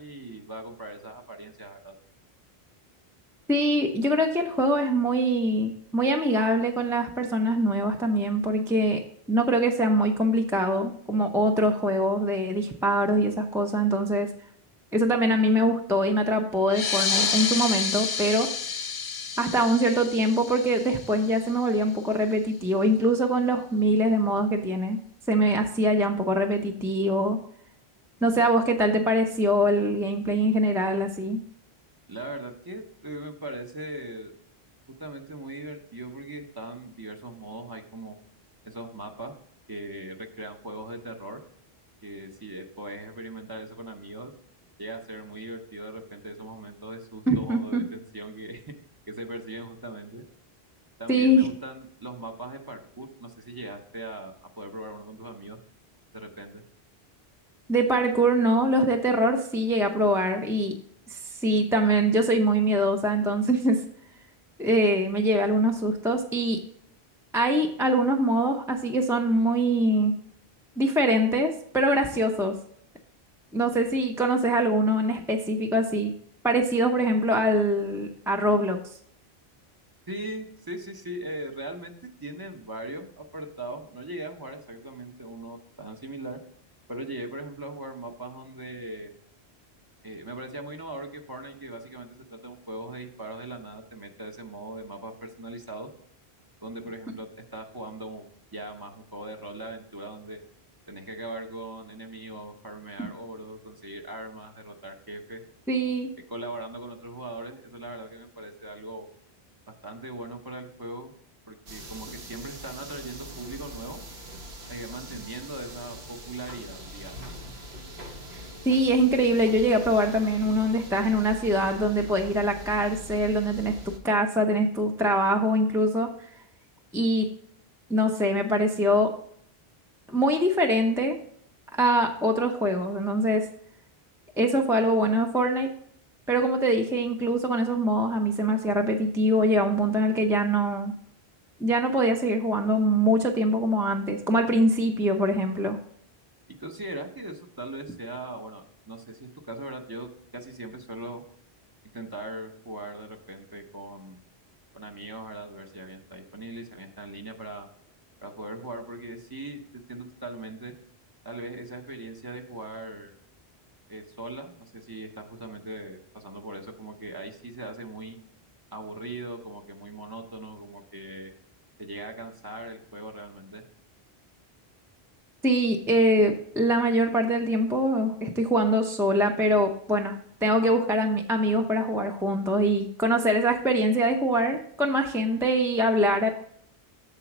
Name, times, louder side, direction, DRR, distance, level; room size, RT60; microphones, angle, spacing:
voice 1, 0.0-1.9 32.1-34.3 35.0-38.2 38.6-39.3 39.7-41.4 42.0-44.3 44.8-48.6 49.1-50.2 51.0-55.6 56.1-56.6 80.1-81.9 82.2-86.4 86.9-89.1 90.0-95.9 96.6-98.2 98.5-100.4 100.9-105.4 106.3-109.1 109.7-111.1 111.5-114.0 114.7-117.2 146.5-151.2 151.9-154.2 154.7-157.7 158.2-160.7 161.2-163.1 163.9-168.2 168.7-171.3 171.8-173.6, right 2 dB, 25° right, 3 dB, 0.7 m, -39 dB
voice 2, 3.5-9.0 9.3-14.3 14.9-18.5 19.4-25.0 25.3-27.4 28.2-31.4 47.3-47.8 51.1-51.5 57.7-60.7 61.1-63.8 64.6-66.6 67.3-70.1 70.8-72.5 73.5-76.1 76.4-78.8 105.7-106.1 118.3-126.1 126.9-127.3 127.9-129.1 130.1-131.2 131.7-133.5 134.4-135.7 136.3-140.9 141.6-145.8 175.4-180.1 180.4-186.3, right 1 dB, 5° right, 3 dB, 0.4 m, -23 dB
sound 1, 16.6-21.8, left 6 dB, 55° left, 0.7 m, -29 dB
sound 2, 111.7-124.0, equal, 80° right, 1.2 m, -42 dB
7.2 x 4.0 x 5.9 m, 0.65 s
omnidirectional pair, 1.1 m